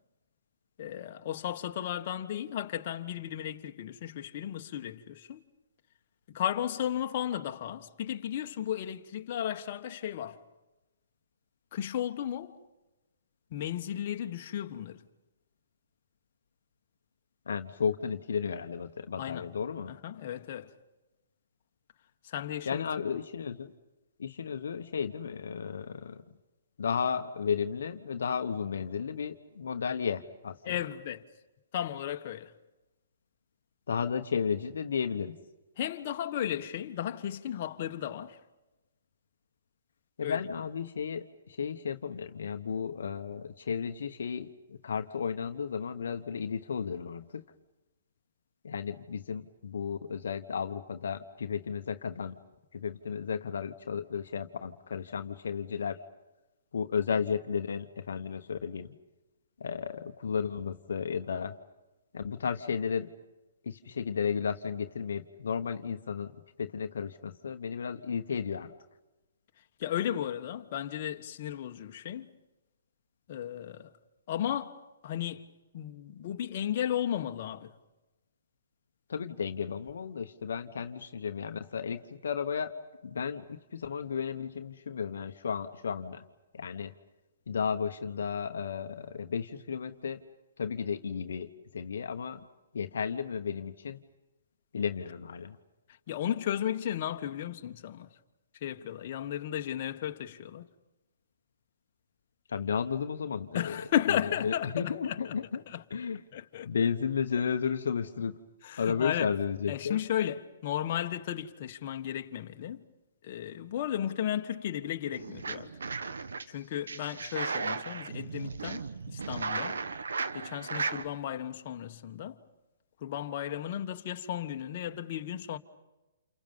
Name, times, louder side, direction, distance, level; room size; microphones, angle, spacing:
voice 1, 0.8-5.4 6.3-10.4 11.7-12.6 13.5-15.0 19.2-19.5 19.9-20.7 22.2-22.9 30.6-31.2 31.7-32.5 35.8-38.4 40.2-40.4 69.8-72.3 73.3-73.9 74.3-75.5 75.7-77.7 96.1-98.1 98.6-100.7 103.5-105.4 105.7-105.8 106.3-106.7 108.6-109.3 109.7-112.8 113.2-115.7 116.5-119.8 120.3-122.4 123.0-125.6, left 10 dB, 50° left, 1.4 m, -34 dB
voice 2, 17.5-19.9 22.7-23.7 24.2-26.2 26.8-30.6 33.9-35.4 40.2-47.4 48.6-52.4 52.7-56.0 56.7-58.9 59.6-61.6 62.1-63.1 63.6-66.3 66.6-68.7 79.1-82.8 83.0-86.2 86.5-86.9 87.5-90.2 90.6-92.4 92.7-94.0 94.7-95.6 102.5-103.8 104.4-105.6 105.9-106.2 106.6-108.4 108.8-110.0, left 6 dB, 75° left, 1.1 m, -33 dB
sound 1, 115.1-116.4 116.9-121.0, right 4 dB, 80° right, 1.2 m, -35 dB
29.5 x 29.0 x 5.5 m
hypercardioid pair, 135°, 0 cm